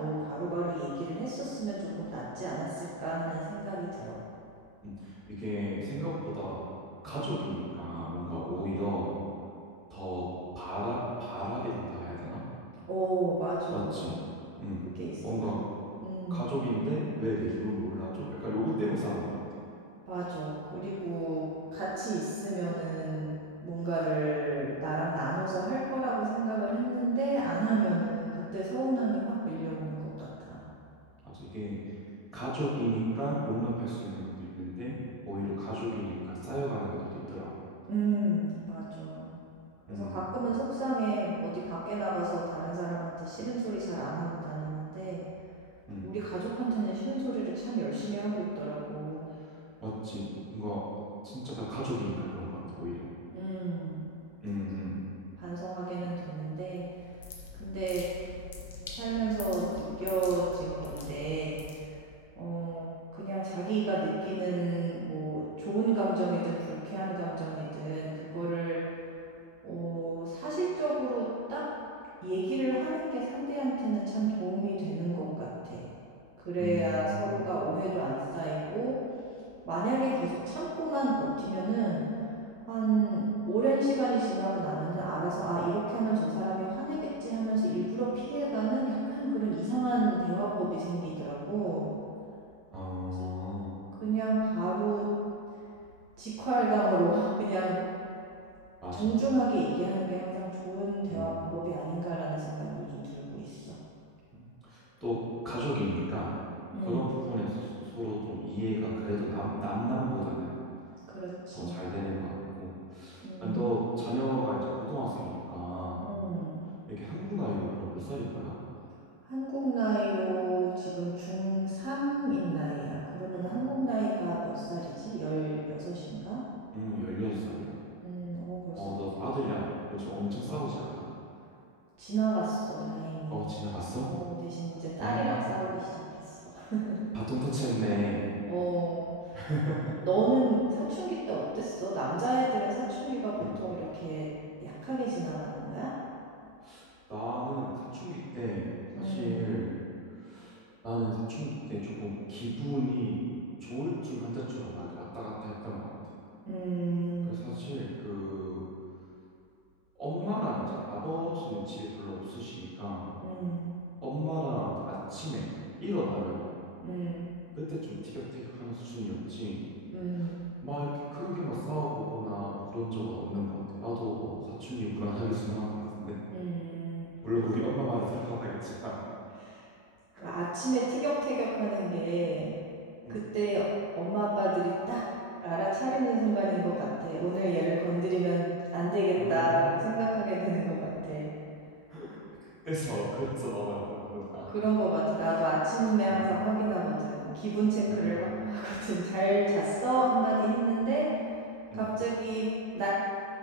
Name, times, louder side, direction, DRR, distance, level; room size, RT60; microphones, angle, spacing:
voice 1, 0.0-4.2 12.9-14.1 15.0-15.2 15.5-15.6 16.0-16.6 20.1-23.3 23.6-30.6 37.9-39.3 39.9-45.2 46.0-49.3 53.3-54.1 55.4-56.8 57.6-58.1 58.9-61.6 62.4-68.8 69.6-71.7 72.2-75.9 76.4-79.0 79.6-82.1 82.7-91.9 93.2-93.3 94.0-95.1 96.2-97.8 98.9-103.8 106.7-107.1 111.1-111.8 113.2-113.6 116.0-116.6 119.2-126.4 128.0-128.9 132.0-133.4 134.1-136.0 136.4-137.1 138.5-139.4 140.0-144.3 144.6-145.9 149.0-149.4 156.5-157.4 163.2-163.7 166.8-167.3 169.9-170.5 176.3-177.1 179.4-179.6 180.2-182.6 183.1-183.7 183.9-185.0 185.4-191.3 194.5-201.3 201.8-202.9, right 2 dB, 45° right, -7 dB, 0.6 m, -31 dB
voice 2, 4.8-6.6 7.0-9.2 9.9-10.3 10.5-12.4 13.7-14.2 14.6-14.9 15.2-15.6 16.3-19.4 31.2-31.9 32.3-37.5 39.9-40.2 45.9-46.1 49.4-49.5 49.8-50.8 51.2-53.1 54.4-55.0 76.6-77.4 92.7-93.8 98.8-99.1 101.1-101.2 104.3-106.3 106.8-110.5 111.5-116.0 116.9-118.6 123.3-123.6 126.7-127.7 128.8-131.1 133.3-134.1 135.0-135.4 137.1-138.2 139.3-139.9 143.4-143.5 146.6-148.7 148.9-149.7 150.2-150.6 150.8-153.2 153.6-155.9 157.2-158.6 159.9-163.1 164.0-165.5 165.8-166.5 167.5-169.6 170.2-170.3 170.6-176.2 177.2-179.0 180.1-180.3 183.0-183.2 189.1-189.7 191.9-192.2 192.6-194.5 195.2-195.5 196.1-196.2 197.9-198.3 201.7-201.9, equal, 10° right, -9 dB, 1.4 m, -34 dB
sound 1, 56.8-62.2, left 4 dB, 60° left, 0.5 m, -44 dB
3.9 x 3.2 x 2.6 m, 2.6 s
figure-of-eight pair, 90°, 0 cm